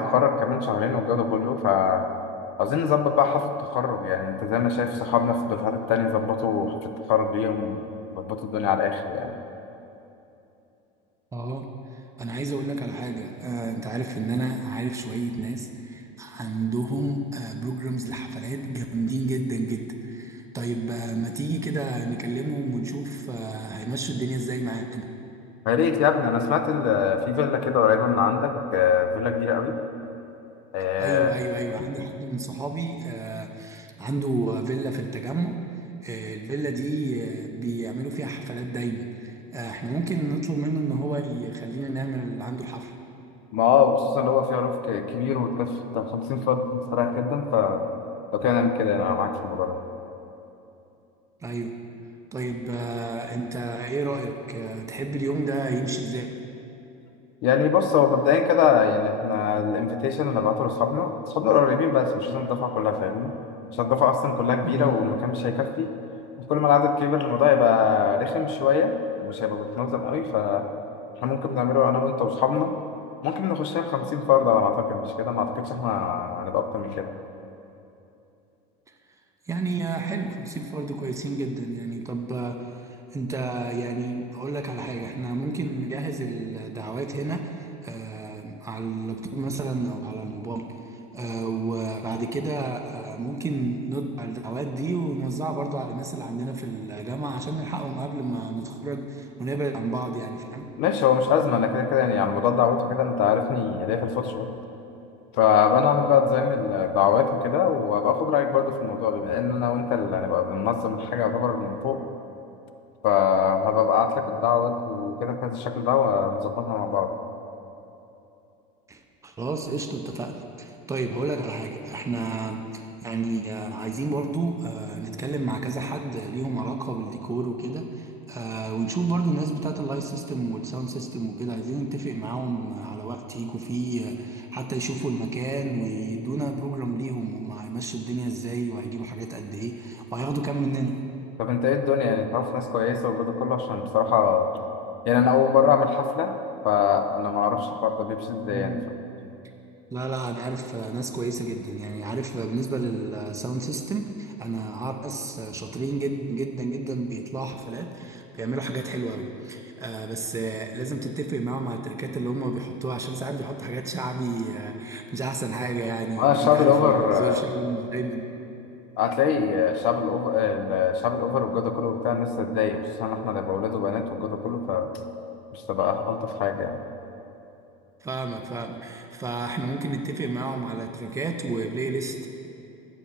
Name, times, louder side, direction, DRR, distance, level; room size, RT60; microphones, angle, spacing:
voice 1, 0.0-2.1 2.6-6.8 7.1-7.9 8.1-9.3 25.7-29.7 30.7-31.3 43.5-47.9 48.3-49.8 57.4-63.3 63.7-65.9 66.5-70.7 71.2-72.7 73.2-77.1 100.8-104.5 105.4-112.0 113.0-117.1 141.4-144.5 145.1-146.3 146.6-148.8 166.2-167.4 169.0-174.9 175.5-176.8, left 7 dB, 60° left, 8 dB, 0.5 m, -23 dB
voice 2, 11.3-25.1 31.0-43.0 51.4-51.8 52.3-56.4 64.6-65.1 79.5-100.7 118.9-141.0 148.4-148.9 149.9-168.3 178.0-182.3, right 3 dB, 15° right, 5 dB, 0.5 m, -30 dB
7.2 x 4.5 x 6.8 m, 2.8 s
supercardioid pair, 120°, 19 cm